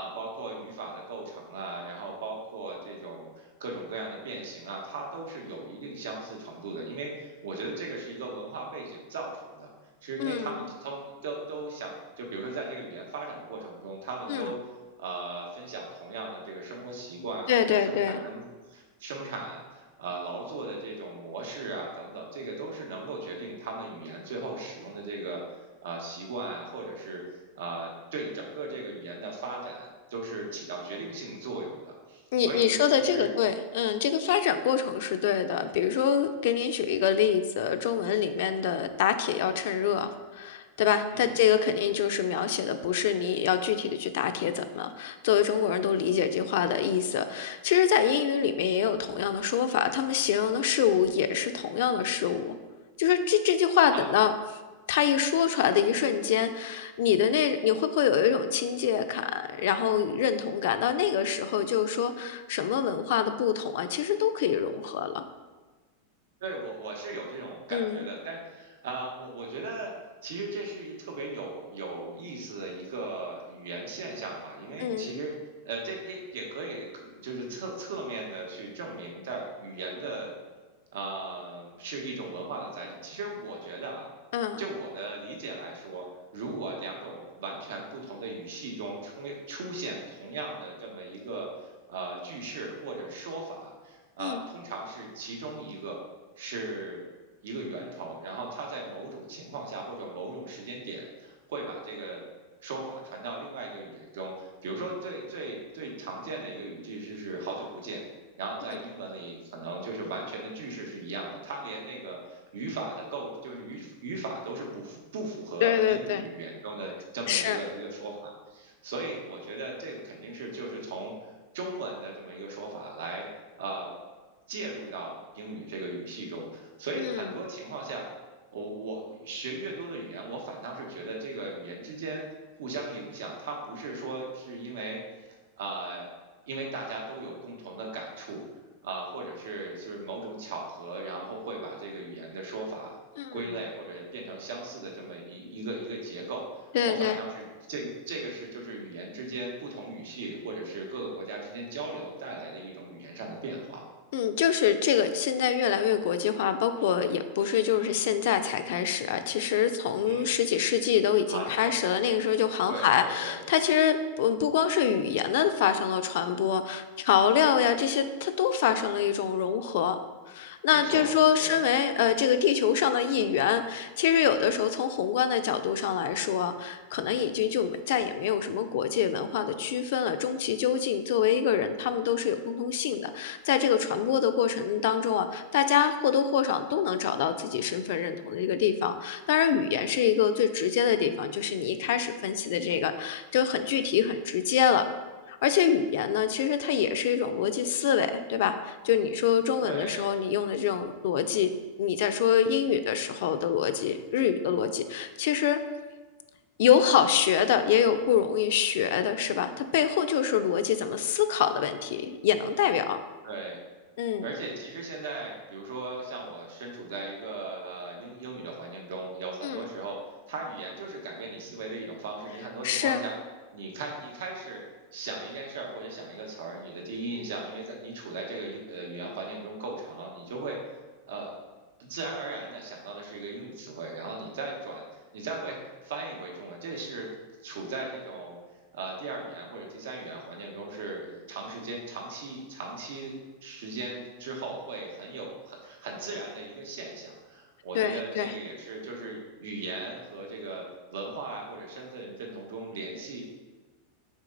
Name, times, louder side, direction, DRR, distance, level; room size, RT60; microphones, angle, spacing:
voice 1, 0.0-9.7 10.0-14.6 15.0-25.4 25.8-33.3 41.1-41.4 53.9-54.0 66.4-69.9 70.2-75.3 75.6-80.3 80.9-84.1 84.6-86.1 86.3-96.0 96.4-97.0 97.4-102.2 102.6-108.0 108.4-123.3 123.6-123.9 124.5-128.1 128.5-132.3 132.6-135.0 135.6-136.1 136.5-138.4 138.8-143.0 143.3-153.8 160.0-160.2 161.3-161.8 162.7-163.4 170.7-171.1 171.4-171.6 199.6-200.0 213.2-213.6 214.2-220.0 220.3-223.1 223.5-224.6 224.9-230.6 231.1-231.3 231.8-234.8 235.1-237.1 237.4-238.4 238.7-243.1 243.4-250.6 250.9-253.2, right 3 dB, 85° right, 1 dB, 1.2 m, -37 dB
voice 2, 10.2-10.6 14.3-14.5 17.5-18.2 32.3-52.5 53.0-54.6 54.9-65.2 67.7-68.0 74.8-75.2 84.3-84.6 94.2-94.4 115.6-116.2 117.3-117.6 127.0-127.3 143.2-143.4 146.7-147.2 154.1-170.0 170.3-194.8 195.3-201.5 201.8-205.6 206.6-213.0 214.0-214.3 219.4-219.6 222.6-223.0 247.7-248.3, left 9 dB, 65° left, 10 dB, 0.4 m, -25 dB
6.1 x 4.2 x 3.9 m, 1.3 s
supercardioid pair, 170°, 0 cm